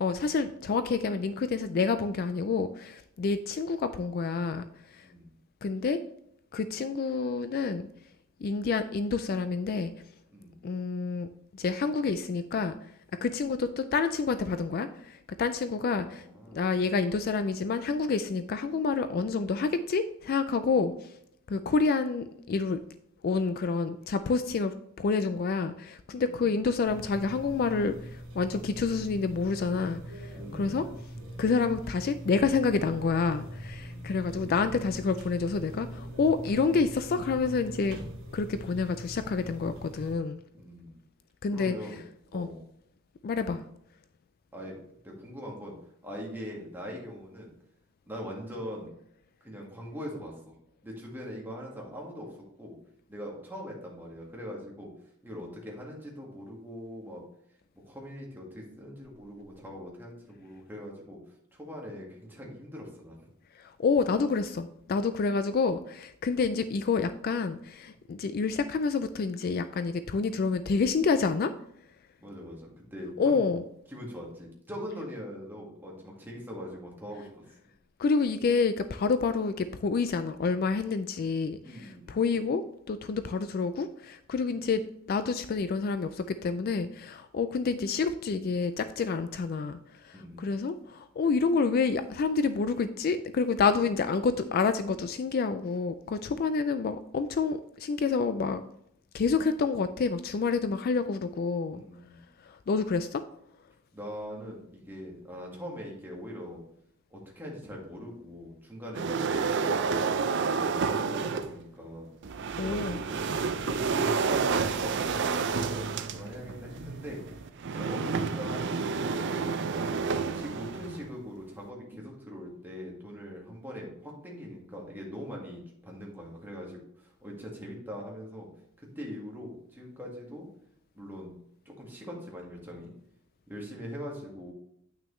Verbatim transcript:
어, 사실 정확히 얘기하면 링크드인에서 내가 본 게 아니고 내 친구가 본 거야. 근데 그 친구는 인디안, 인도 사람인데 음, 이제 한국에 있으니까 아, 그 친구도 또 다른 친구한테 받은 거야. 그 딴 친구가 아, 얘가 인도 사람이지만 한국에 있으니까 한국말을 어느 정도 하겠지? 생각하고 그 코리안으로 온 그런 자포스팅을 보내준 거야. 근데 그 인도 사람 자기 한국말을 완전 기초 수준인데 모르잖아. 그래서 그 사람은 다시 내가 생각이 난 거야. 그래가지고 나한테 다시 그걸 보내줘서 내가 어? 이런 게 있었어? 그러면서 이제 그렇게 보내가지고 시작하게 된 거였거든. 근데 어 말해봐. 아, 내가 궁금한 건 아 이게 나의 경우는 난 완전 그냥 광고에서 봤어. 내 주변에 이거 하는 사람 아무도 없었고 내가 처음 했단 말이야. 그래가지고 이걸 어떻게 하는지도 모르고 막 뭐 커뮤니티 어떻게 쓰는지도 모르고 뭐 작업 어떻게 하는지도 모르고 그래가지고 초반에 굉장히 힘들었어 나는. 오 나도 그랬어. 나도 그래가지고 근데 이제 이거 약간 이제 일 시작하면서부터 이제 약간 이게 돈이 들어오면 되게 신기하지 않아? 맞아 맞아. 그때 어 기분 좋았지. 적은 돈이어도 막 재밌어가지고 더 하고 싶었어. 그리고 이게 바로바로 바로 이게 보이잖아. 얼마 했는지 음. 보이고 또 돈도 바로 들어오고 그리고 이제 나도 주변에 이런 사람이 없었기 때문에 어 근데 이제 시급도 이게 작지가 않잖아. 음. 그래서 어 이런 걸 왜 사람들이 모르고 있지? 그리고 나도 이제 안 것도 알아진 것도 신기하고 그 초반에는 막 엄청 신기해서 막 계속 했던 것 같아. 막 주말에도 막 하려고 그러고. 너도 그랬어? 나는 이게 아 처음에 이게 오히려 어떻게 하는지 잘 모르고 중간에 그러니까 해야겠다 했는데 높은 시급으로 작업이 계속 들어올 때 돈을 한 번에 확 땡기니까 이게 너무 많이 받는 거야. 그래가지고 어 진짜 재밌다 하면서 그때 이후로 지금까지도 물론 조금 식었지만 일정이 열심히 해가지고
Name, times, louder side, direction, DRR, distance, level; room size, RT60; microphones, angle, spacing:
voice 1, 0.0-4.6 4.9-5.1 5.6-6.0 6.5-7.9 8.4-9.9 10.6-11.3 11.6-12.7 13.2-16.2 16.5-21.1 21.5-22.8 23.2-30.9 31.4-38.0 38.3-40.4 41.4-41.8 42.3-42.5 43.2-43.6 63.6-71.5 73.2-73.6 78.0-84.8 85.1-89.8 90.0-98.6 99.1-101.8 102.4-103.2 112.6-113.0, left 4 dB, 45° left, 11 dB, 0.3 m, -28 dB
voice 2, 5.0-5.3 10.3-10.6 16.0-16.6 20.7-20.8 26.1-26.5 30.3-30.8 33.8-34.6 40.5-41.0 41.5-42.0 42.3-42.6 43.4-43.6 44.5-44.8 45.0-45.7 46.0-47.5 48.1-48.9 49.4-50.6 50.8-52.3 52.6-52.8 53.1-54.9 55.2-57.2 57.9-61.2 61.5-63.3 72.2-73.4 73.9-77.4 81.6-82.2 84.5-84.6 90.1-90.4 101.7-102.2 103.9-106.6 107.1-112.1 112.6-113.2 113.5-117.2 117.7-118.7 119.2-119.6 120.3-128.5 128.8-130.5 130.9-131.4 131.6-132.9 133.5-134.5, equal, 10° right, -2 dB, 1.7 m, -42 dB
quiet room, 26.9-40.1, equal, 85° right, 2.1 m, -42 dB
sound 1, 109.0-111.5 112.2-121.1, right 5 dB, 55° right, 0.5 m, -30 dB
8.9 x 6.0 x 3.1 m, 0.74 s
head